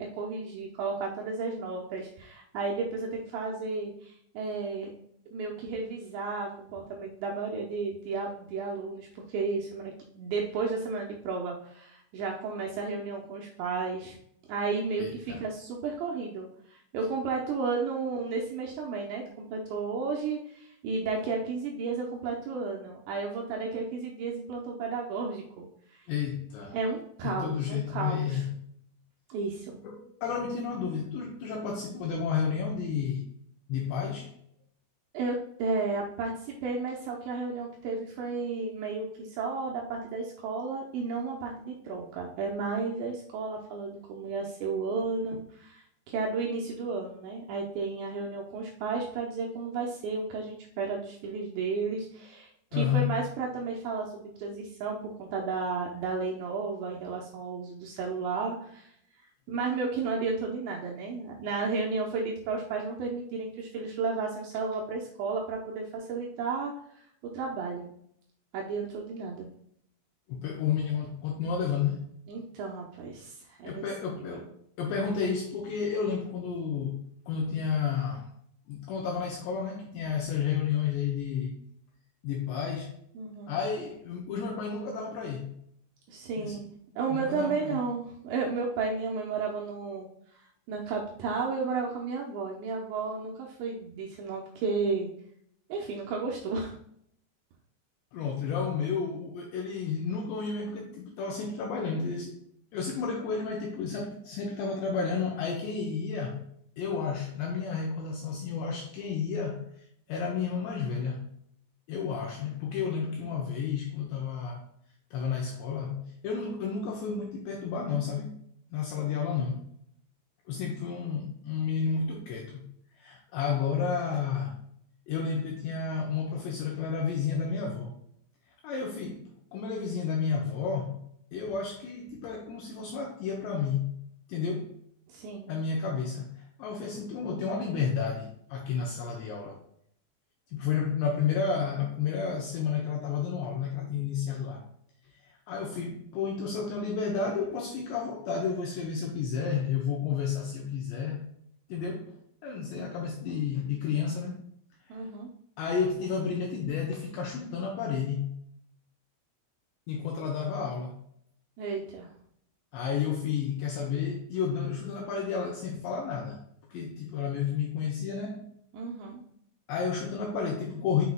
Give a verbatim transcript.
é corrigir, colocar todas as notas. Aí depois eu tenho que fazer, eh, meio que revisar o comportamento da maioria de, de, a- de alunos, porque semana que- depois da semana de prova já começa a reunião com os pais. Aí meio que Eita. fica super corrido. Eu completo o ano nesse mês também, né? Tu completou hoje e daqui a quinze dias eu completo o ano. Aí eu vou estar daqui a quinze dias em plantão pedagógico. Eita. É um De todo caos, um jeito vai. caos. Isso. Agora me tira uma dúvida. Tu, tu já participou de alguma reunião de, de pais? Eu é, participei, mas só que a reunião que teve foi meio que só da parte da escola e não uma parte de troca. É mais a escola falando como ia ser o ano, que é do início do ano, né? Aí tem a reunião com os pais para dizer como vai ser, o que a gente espera dos filhos deles, que foi Aham. mais para também falar sobre transição por conta da, da lei nova em relação ao uso do celular. Mas meio que não adiantou de nada, né? Na reunião foi dito para os pais não permitirem que os filhos levassem o celular para a escola para poder facilitar o trabalho. Adiantou de nada. O, pe- o menino continua levando, né? Então, rapaz, é Eu, pe- desse eu, eu, nível. eu perguntei isso porque eu lembro quando, quando eu tinha. Quando eu tava na escola, né? Que tinha essas reuniões aí de, de pais. Uhum. Aí os meus pais nunca davam pra ir. Sim. Esse, O meu nunca davam também pra ir. não. Eu- meu pai e minha mãe moravam no, na capital e eu morava com a minha avó. E minha avó nunca foi disso, não, porque, enfim, nunca gostou. Pronto, já o meu, ele nunca ia mesmo, porque tipo, tava sempre trabalhando. Entendeu? Eu sempre morei com ele, mas tipo, sempre, sempre tava trabalhando. Aí quem ia, eu acho, na minha recordação, assim, eu acho que quem ia era a minha irmã mais velha. Eu acho, né? Porque eu lembro que uma vez, quando eu tava, tava na escola, eu, nu- eu nunca fui muito de perturbar, não, sabe? Na sala de aula, não. Eu sempre fui um, um menino muito quieto. Agora, eu lembro que eu tinha uma professora que ela era vizinha da minha avó. Aí eu fui, como ela é vizinha da minha avó, eu acho que tipo, é como se fosse uma tia para mim, entendeu? Sim. Na minha cabeça. Aí eu falei assim, então eu tenho uma liberdade aqui na sala de aula. Tipo, foi na na primeira, na primeira semana que ela estava dando aula, né? Que ela tinha iniciado lá. Aí eu fui, pô, então se eu tenho liberdade, eu posso ficar à vontade, eu vou escrever se eu quiser, eu vou conversar se eu quiser, entendeu? Eu não sei, a cabeça de, de criança, né? Uhum. Aí eu tive a brilhante ideia de ficar chutando a parede enquanto ela dava aula. Eita. Aí eu fui, quer saber? E eu dando, chutando a parede dela sem falar nada. Porque, tipo, ela meio que me conhecia, né? Uhum. Aí eu chutando a parede, tipo, corri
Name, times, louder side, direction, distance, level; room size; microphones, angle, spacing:
voice 1, 0.0-4.9 5.3-14.2 14.5-19.2 19.5-26.0 26.7-28.4 29.3-29.8 35.1-58.9 59.5-66.7 67.3-67.9 68.5-69.5 72.3-73.9 74.3-74.5 83.2-83.5 86.1-86.7 87.0-90.1 90.7-95.1 95.7-96.8 135.1-135.5 152.6-152.9 154.9-155.3 161.6-162.1 168.7-169.2, right 4 dB, 80° right, 2.7 m, -33 dB
voice 2, 15.0-15.4 26.1-26.8 27.2-28.5 29.8-33.3 33.7-34.3 45.3-45.4 52.7-53.2 70.3-72.1 73.6-77.0 77.3-78.3 78.7-81.6 82.2-83.0 83.5-85.5 86.4-86.6 87.1-87.8 98.1-102.4 102.7-106.4 106.8-111.3 111.9-114.7 115.1-118.4 118.7-119.7 120.5-122.7 123.0-124.6 125.1-128.0 128.6-131.0 131.3-134.0 134.3-134.8 135.5-139.6 140.5-144.6 145.2-151.3 151.7-154.4 154.9-155.1 155.6-158.3 159.9-161.0 162.7-166.4 166.7-168.5 169.7-171.1, left 6 dB, 80° left, 2.5 m, -31 dB
6.9 x 6.2 x 2.3 m
omnidirectional pair, 6.0 m